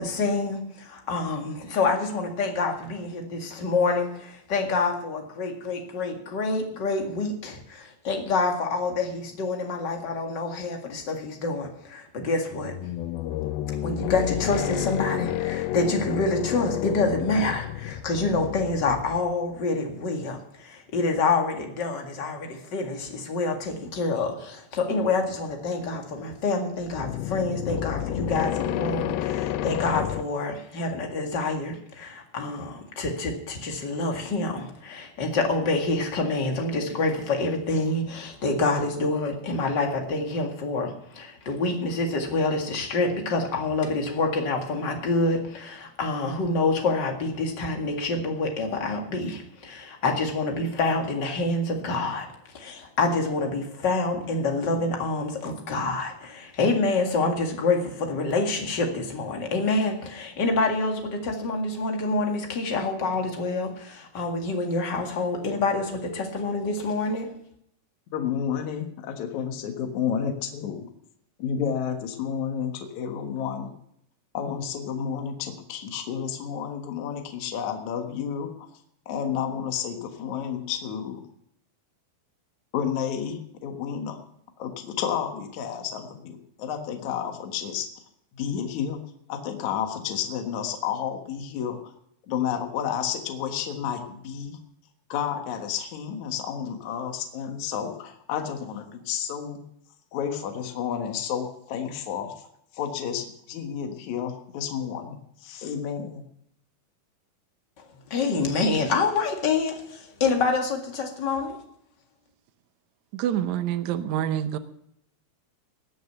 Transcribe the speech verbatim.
sing. Um, so I just want to thank God for being here this morning. Thank God for a great, great, great, great, great week. Thank God for all that he's doing in my life. I don't know half of the stuff he's doing. But guess what? When you got your trust in somebody that you can really trust, it doesn't matter. Because you know things are already well. It is already done. It's already finished. It's well taken care of. So anyway, I just want to thank God for my family. Thank God for friends. Thank God for you guys in the room. Thank God for having a desire um, to, to, to just love him and to obey his commands. I'm just grateful for everything that God is doing in my life. I thank him for the weaknesses as well as the strength, because all of it is working out for my good. Uh, who knows where I'll be this time next year, but wherever I'll be, I just want to be found in the hands of God. I just want to be found in the loving arms of God. Amen. So I'm just grateful for the relationship this morning. Amen. Anybody else with the testimony this morning? Good morning, Miss Keisha. I hope all is well uh, with you and your household. Anybody else with the testimony this morning? Good morning. I just want to say good morning to you guys this morning, to everyone. I want to say good morning to Keisha this morning. Good morning, Keisha. I love you. And I want to say good morning to Renee and Weena, to, to all of you guys. I love you. And I thank God for just being here. I thank God for just letting us all be here, no matter what our situation might be. God got his hands on us. And so I just want to be so grateful this morning, so thankful for just being here this morning. Amen. Amen. All right then. Anybody else with the testimony? Good morning. Good morning. Good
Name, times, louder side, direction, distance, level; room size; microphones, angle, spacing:
voice 1, 0.0-12.8 13.8-52.3 52.5-67.4 108.0-111.6, left 3 dB, 35° left, 2.0 m, -27 dB
sound 1, 12.5-19.3 26.9-30.2, left 12 dB, 85° left, 2.5 m, -30 dB
voice 2, 68.1-70.9 71.4-73.7 74.3-78.7 79.1-81.2 82.7-84.2 84.6-87.9 88.3-89.0 89.3-91.9 92.3-94.6 95.1-99.6 100.1-102.5 102.7-106.2, left 8 dB, 60° left, 2.5 m, -31 dB
voice 3, 113.1-114.6, right 10 dB, 75° right, 1.8 m, -27 dB
19.5 x 6.6 x 6.8 m
omnidirectional pair, 4.2 m